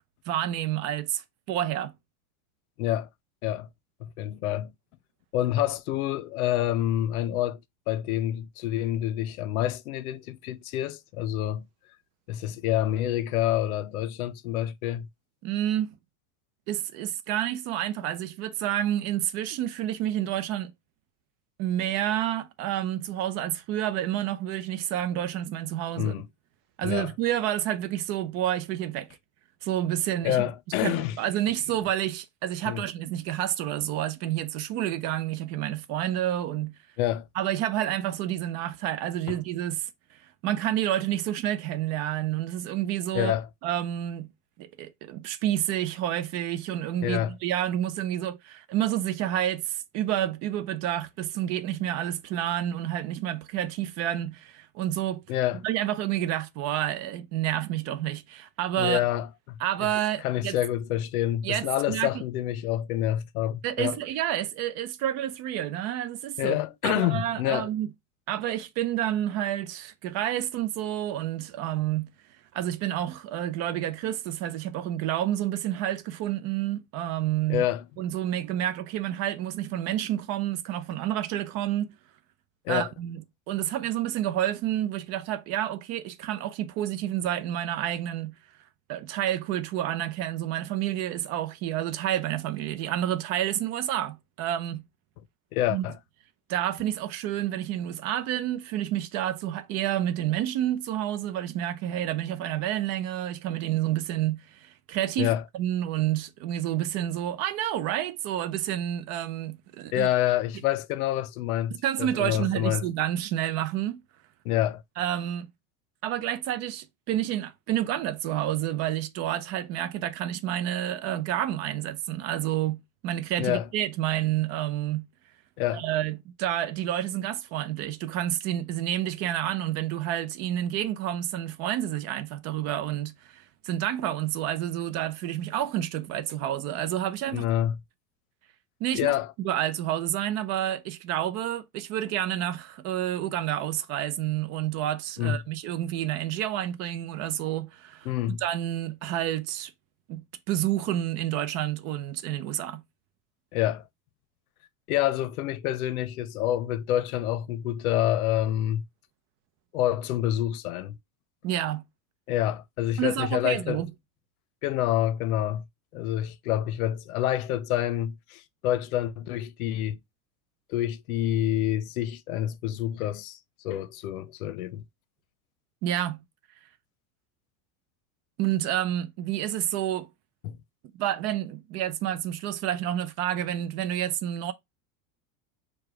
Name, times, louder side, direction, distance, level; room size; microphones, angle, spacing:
voice 1, 0.3-1.2 1.5-1.9 15.4-15.9 16.7-20.7 21.6-26.2 26.8-29.1 29.6-30.5 30.8-36.7 37.4-39.9 40.4-43.3 43.6-44.3 44.6-55.2 55.6-59.1 59.6-60.5 61.4-62.2 63.6-67.9 68.3-72.1 72.5-77.6 78.0-81.9 82.7-88.3 88.9-94.8 95.7-95.8 96.5-110.1 111.8-114.0 115.0-115.5 116.0-125.1 125.7-137.5 138.8-139.1 139.4-148.1 148.4-149.7 150.1-152.8 161.4-161.8 163.0-163.9 175.8-176.2 178.4-180.1 180.9-184.5, right 12 dB, 40° right, 0.5 m, -29 dB
voice 2, 2.8-3.1 3.4-3.7 4.0-4.7 5.3-7.6 7.9-11.6 12.3-15.1 26.0-26.3 26.8-27.1 30.2-31.2 32.7-32.8 37.0-37.2 39.3-39.4 43.1-43.5 47.0-47.3 55.3-55.7 58.8-59.6 60.2-64.0 66.4-67.7 77.5-77.9 82.7-82.9 95.5-96.0 105.2-105.4 109.9-112.8 114.4-114.8 123.4-123.7 125.6-125.8 137.3-137.8 138.9-139.3 145.2-145.4 148.1-148.4 153.5-153.8 154.9-158.8 159.7-161.0 162.3-163.8 164.6-165.6 165.9-170.0 170.7-174.8 180.4-180.6, left 12 dB, 80° left, 0.7 m, -27 dB
4.8 x 2.3 x 4.7 m
supercardioid pair, 150°, 42 cm